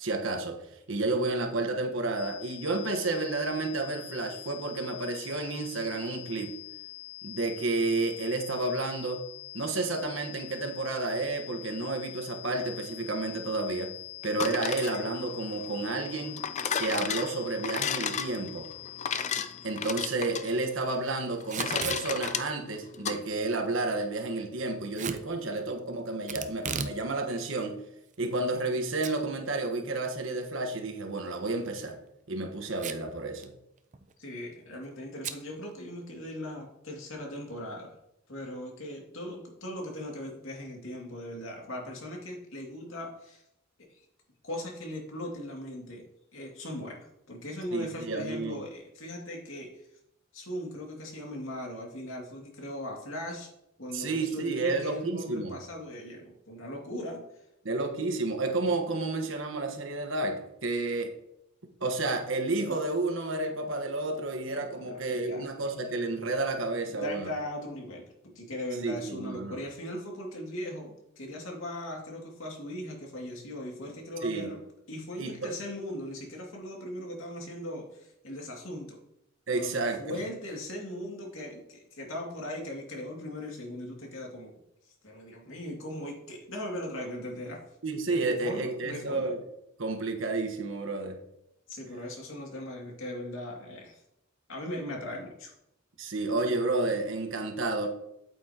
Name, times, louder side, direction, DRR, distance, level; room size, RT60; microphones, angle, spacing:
voice 1, 0.0-0.6 0.9-6.5 7.2-9.2 9.5-13.9 14.2-16.4 16.8-18.7 19.6-27.8 28.2-32.0 32.3-33.5 47.7-48.6 53.9-55.5 57.6-61.1 61.8-67.3 68.8-69.6 74.2-74.5 75.2-75.5 79.5-80.2 87.8-89.4 89.8-91.2 96.0-97.9, right 2 dB, 75° right, 4 dB, 1.3 m, -31 dB
sound 1, 2.1-19.9, left 20 dB, 70° left, 1.5 m, -45 dB
sound 2, 14.2-23.2, left 7 dB, 35° left, 0.4 m, -34 dB
Packing tape duct tape / Tearing, 21.4-22.0 25.0-25.2 26.3-27.0 27.4-27.5 28.1-28.8 29.0-29.1 29.5-29.6 31.6-31.8 32.8-33.1 33.4-33.5 33.8-34.1 35.2-35.4, right 6 dB, 40° right, 0.6 m, -35 dB
voice 2, 34.2-37.9 38.3-43.4 43.8-44.1 44.4-46.0 46.3-49.9 50.3-53.5 53.8-57.2 64.7-65.5 66.9-74.6 74.9-79.0 79.5-84.5 84.9-87.6 88.1-89.3 91.7-94.0 94.5-95.5, left 1 dB, 85° left, 0 dB, 2.3 m, -39 dB
8.7 x 8.4 x 2.9 m, 0.80 s
head